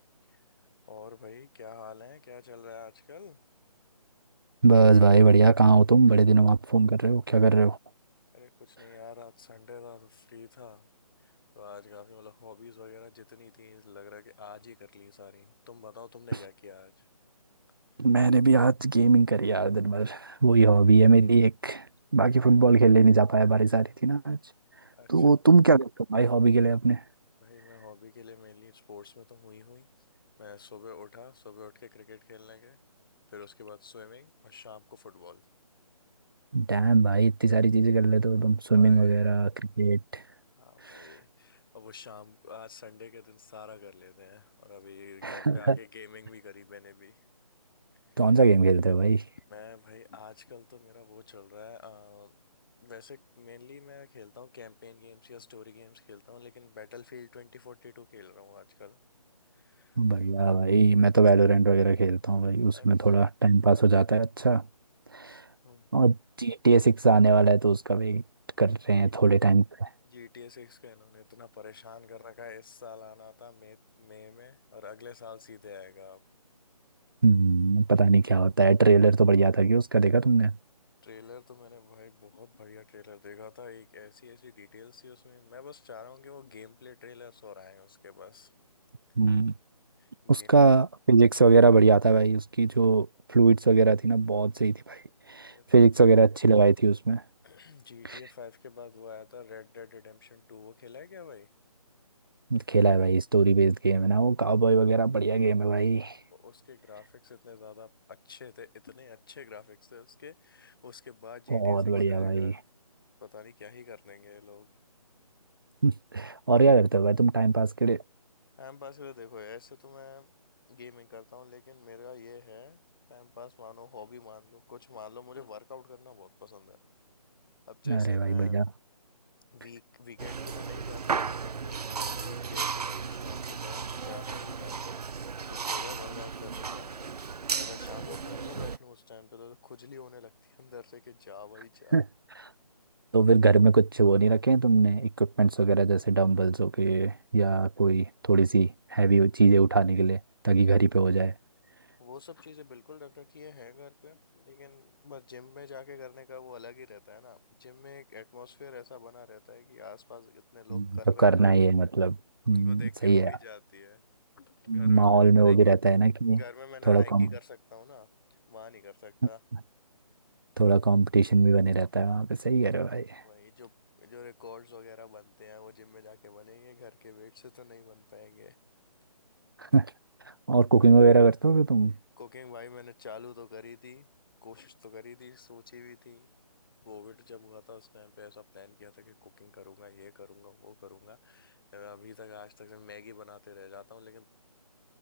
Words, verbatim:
और भाई क्या हाल है, क्या चल रहा है आजकल? बस भाई बढ़िया। कहाँ हो तुम? बड़े दिनों बाद फ़ोन कर रहे हो, क्या कर रहे हो? अरे कुछ नहीं यार, आज संडे था तो फ्री था। तो आज काफ़ी मतलब हॉबीज़ वगैरह जितनी थी लग रहा है कि आज ही कर ली सारी। तुम बताओ तुमने क्या किया आज? मैंने भी आज गेमिंग करी यार दिन भर। वही हॉबी है मेरी एक। बाकी फुटबॉल खेलने नहीं जा पाया, बारिश आ रही थी ना आज। अच्छा। तो तुम क्या करते हो भाई हॉबी के लिए अपने? भाई मैं हॉबी के लिए मेनली स्पोर्ट्स में तो हुई हुई। मैं सुबह उठा, सुबह उठ के क्रिकेट खेलने गए, फिर उसके बाद स्विमिंग और शाम को फुटबॉल। डैम भाई, इतनी सारी चीज़ें कर लेते हो तुम, स्विमिंग भाई वगैरह, क्रिकेट। हाँ भाई। अब वो शाम आज संडे के दिन सारा कर लेते हैं, और अभी घर पे आके गेमिंग भी करी मैंने भी। कौन सा गेम खेलते हो भाई? मैं भाई आजकल तो मेरा वो चल रहा है अ, वैसे मेनली मैं खेलता हूँ कैंपेन गेम्स या स्टोरी गेम्स खेलता हूँ, लेकिन बैटलफील्ड ट्वेंटी फोर्टी टू खेल रहा हूँ आजकल। बढ़िया भाई, मैं तो वैलोरेंट वगैरह खेलता हूँ भाई, उसमें अच्छा। थोड़ा टाइम पास हो जाता है अच्छा। हम्म। और जी टी ए सिक्स आने वाला है तो उसका वेट कर रहे हैं थोड़े टाइम पे। जी टी ए सिक्स का इन्होंने इतना परेशान कर रखा है, इस साल आना था मई मई में, और अगले साल सीधे आएगा अब। हम्म, पता नहीं क्या होता है। ट्रेलर तो बढ़िया था कि उसका, देखा तुमने? ट्रेलर तो मैंने भाई बहुत बढ़िया ट्रेलर देखा था, एक ऐसी ऐसी डिटेल्स थी उसमें। मैं बस चाह रहा हूँ कि वो गेम प्ले ट्रेलर्स हो रहे हैं उसके बस। हम्म। उसका गेम। फिजिक्स वगैरह बढ़िया था भाई, उसकी जो फ्लूइड्स वगैरह थी ना, बहुत सही थी भाई। फिजिक्स वगैरह अच्छी लगाई थी उसमें। जी टी ए फाइव के बाद वो आया था रेड डेड रिडेम्पशन टू, वो खेला है क्या भाई? खेला है भाई, स्टोरी बेस्ड गेम है ना वो, काउबॉय वगैरह बढ़िया गेम है भाई। उसके ग्राफिक्स इतने ज़्यादा अच्छे थे, इतने अच्छे ग्राफिक्स थे उसके। उसके बाद जी टी ए बहुत सिक्स बढ़िया आएगा। भाई। पता नहीं क्या ही कर देंगे ये लोग। और क्या करते हो भाई तुम टाइम पास के लिए? टाइम पास के लिए देखो, ऐसे तो मैं गेमिंग करता हूँ, लेकिन मेरा ये है टाइम पास मानो हॉबी मान लो कुछ मान लो, मुझे वर्कआउट करना बहुत पसंद है। अब जैसे अरे भाई मैं बढ़िया। वीक वीकेंड में तो नहीं जा सकता, लेकिन वीकेंड में मैं क्या करता हूँ तो योगा वर्कआउट कर लेता हूँ। अगर शाम को घर पे बैठ लूँ उस टाइम पे तो खुजली होने लगती है अंदर से कि जा भाई जा। तो फिर घर में कुछ वो नहीं रखे हैं तुमने, इक्विपमेंट्स वगैरह जैसे डंबल्स हो गए, या कोई थोड़ी सी हैवी चीज़ें उठाने के लिए, ताकि घर ही पे हो जाए? वो सब चीज़ें बिल्कुल रख रखी है, है घर पे। लेकिन बस जिम में जाके करने का वो अलग ही रहता है ना। जिम में एक एटमॉस्फेयर ऐसा बना रहता है कि आसपास इतने लोग हम्म, कर तो रहे हैं करना तो ही है मतलब। उनको हम्म, देख के सही हो है। ही जाती है। घर में माहौल में वो भी देखो, रहता है ना कि घर में मैं थोड़ा नाइकी कम, कर सकता हूँ ना, वहाँ नहीं कर सकता। थोड़ा कंपटीशन भी बने रहता है वहाँ पे। सही कह रहे हो भाई। वही जो जो रिकॉर्ड्स वगैरह बनते हैं वो जिम में जाके बनेंगे, घर के वेट से तो नहीं बन पाएंगे। और कुकिंग वगैरह करते हो तुम? कुकिंग भाई मैंने चालू तो करी थी, कोशिश तो करी थी, सोची भी थी। कोविड जब हुआ था उस टाइम पे ऐसा प्लान किया था कि कुकिंग करूँगा, ये करूँगा, वो करूँगा। अभी तक आज तक मैं मैगी बनाते रह जाता हूँ, लेकिन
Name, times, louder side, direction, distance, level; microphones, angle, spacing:
voice 1, 0.9-3.4 8.3-10.9 11.2-17.0 25.0-25.3 27.4-29.9 30.4-32.8 33.3-35.4 38.7-39.2 40.6-47.3 48.1-48.2 49.5-52.3 52.8-59.0 59.5-60.0 62.7-63.1 65.2-65.8 68.9-69.1 70.1-76.2 81.0-88.5 90.0-90.6 95.5-95.8 97.4-101.5 106.3-112.5 113.2-114.7 118.6-120.3 120.7-122.8 123.1-126.8 127.7-128.6 129.5-137.1 137.4-142.0 152.0-161.3 162.5-164.0 164.4-165.1 165.4-165.6 166.4-168.1 168.5-169.4 173.2-173.7 174.0-178.6 182.2-184.1 184.4-186.3 186.9-194.3, left 6 dB, 35° left, 3.9 m, -48 dB
voice 2, 4.6-7.8 18.0-21.9 22.1-24.4 25.1-27.0 36.5-40.2 40.8-41.1 45.2-45.8 48.2-49.2 60.0-64.6 65.1-65.4 65.9-68.2 68.6-69.9 77.2-80.5 89.2-89.5 90.3-97.2 98.0-98.2 102.5-106.2 111.5-112.6 115.8-118.0 127.9-128.7 141.9-142.0 143.1-151.3 160.7-160.9 161.2-162.2 162.5-163.3 164.7-166.4 166.9-167.3 170.6-173.2 179.6-179.9 180.5-181.9, right 4 dB, 35° right, 0.5 m, -21 dB
sound 1, 130.2-138.8, right 5 dB, 85° right, 0.6 m, -35 dB
figure-of-eight pair, 170°, 20 cm